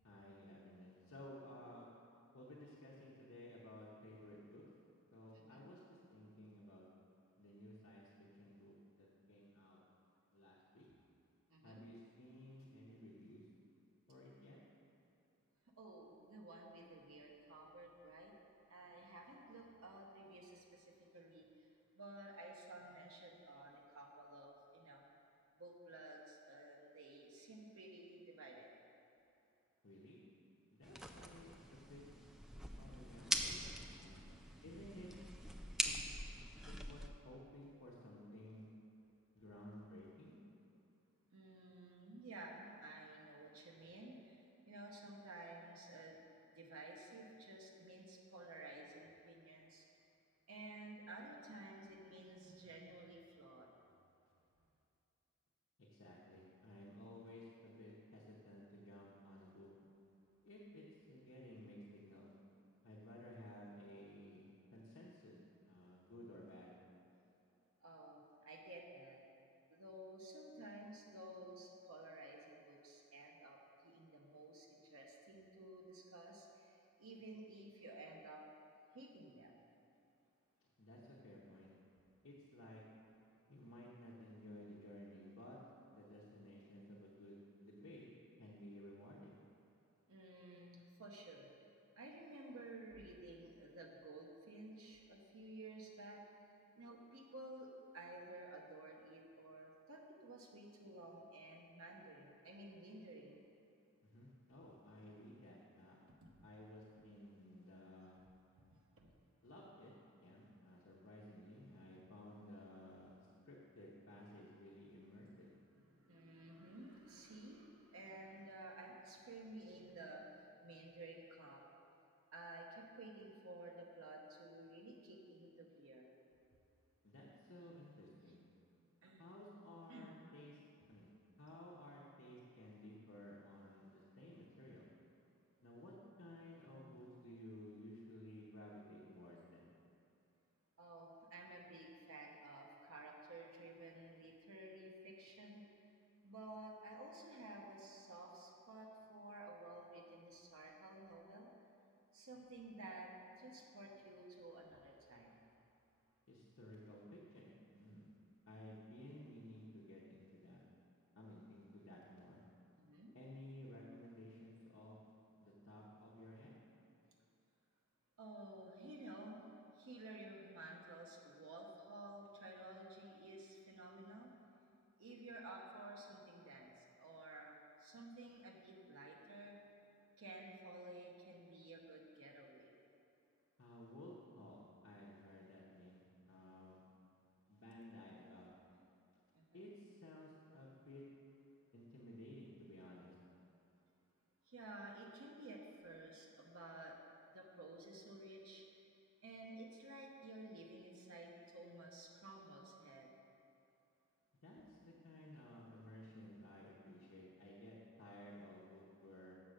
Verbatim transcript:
Hi, Evelyn. So, uh, we'll be discussing today about favorite books. So, I Mm-hmm. was just thinking about the new science fiction book that came out last week. Have Mm-hmm. you seen any reviews for it yet? Oh, the one with the weird covered, right? I haven't looked at reviews specifically, but I saw mentioned on a couple of, you know, book blogs and they seem pretty divided. Really? That's always a bit problematic. Isn't it? It was hoping for something groundbreaking. Mm, yeah, I know what you mean. You know, sometimes uh, divisive just means polarizing opinions, and other times it means genuinely flawed. Exactly. I'm always a bit hesitant to jump on a book if it's uh, getting mixed signals. I'd rather have a consensus, uh, good or bad. Oh, I get that. Though sometimes those polarizing books end up being the most interesting to discuss, even if you end up hating them. That's a fair point. It's like you might not enjoy the journey, but the destinations of a good debate can be rewarding. Mm, for sure. I remember reading The Goldfinch a few years back. You know, people either adored it or thought it was way too long and mandering. I mean, mindering. hmm Oh, I read that. Uh, I was in the loved it. Yeah, uh, surprisingly, I found the scripted passage really immersive. Mm-hmm. See? And the atmosphere made the Mandarin Cup. I kept waiting for the plot to really kick into gear. That's so interesting. How's our taste? I mean, how our taste can differ on the same material. Now, what kind of books do you usually gravitate towards then? Oh, I'm a big fan of character driven literary fiction, but I also have a soft spot for a well written historical novel, something that transports you to another time. Historical fiction. Hmm. I've been meaning to get into that. I mean, into that more. Mm-hmm. Any recommendations off the top of your head? Oh, you know, Hilary Mantel's Wolf Hall trilogy is phenomenal. If you're up for something dense or something a bit lighter, Ken Follett can be a good getaway. Uh, Wolf Hall. I've heard that name. Uh, Bandai Love. Mhm. It sounds a bit intimidating, to be honest. Yeah, it can be at first, but the prose is so rich, and it's like you're living inside Thomas Cromwell's head. That's the kind of immersion I appreciate. I get tired of books where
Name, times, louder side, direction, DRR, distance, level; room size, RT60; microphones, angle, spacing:
voice 1, 0.0-1.9 2.3-4.6 5.1-6.9 7.4-9.8 10.3-10.9 11.6-13.5 14.1-14.6 29.8-30.2 30.7-32.0 32.8-34.3 34.6-35.1 36.7-38.7 39.3-40.3 55.8-59.7 60.4-62.3 62.8-65.4 65.6-66.7 80.8-81.7 82.2-82.8 83.5-85.6 85.9-88.1 88.4-89.4 104.0-106.0 106.4-108.2 109.4-109.9 110.2-115.5 127.0-128.4 129.2-130.6 130.9-131.1 131.4-134.9 135.6-139.7 156.3-158.1 158.5-160.6 161.2-162.4 163.1-165.1 165.4-166.6 183.6-186.8 187.5-188.5 189.5-191.0 191.7-193.2 204.4-209.3, left 1 dB, 60° left, -6 dB, 0.9 m, -56 dB
voice 2, 5.3-5.7 11.5-11.8 15.8-18.3 18.7-21.7 21.9-25.1 25.5-28.7 32.9-33.0 33.4-33.5 34.5-34.6 35.9-36.1 36.5-36.6 41.3-46.2 46.5-49.9 50.5-53.7 67.8-69.2 69.7-78.4 78.9-79.5 90.1-91.5 92.0-96.2 96.8-103.4 106.2-106.3 108.0-108.1 108.7-109.1 116.0-121.6 122.3-126.1 129.0-129.3 129.9-130.1 140.8-145.6 146.2-151.5 152.1-155.4 162.8-163.1 168.2-169.4 169.7-174.3 175.0-179.6 180.2-182.7 189.3-189.7 194.4-197.0 197.3-198.6 199.2-203.1, right 2 dB, 75° right, 0 dB, 0.9 m, -54 dB
sound 1, 30.8-37.1, equal, ahead, 0.3 m, -44 dB
7.3 x 6.0 x 6.5 m, 2.7 s
head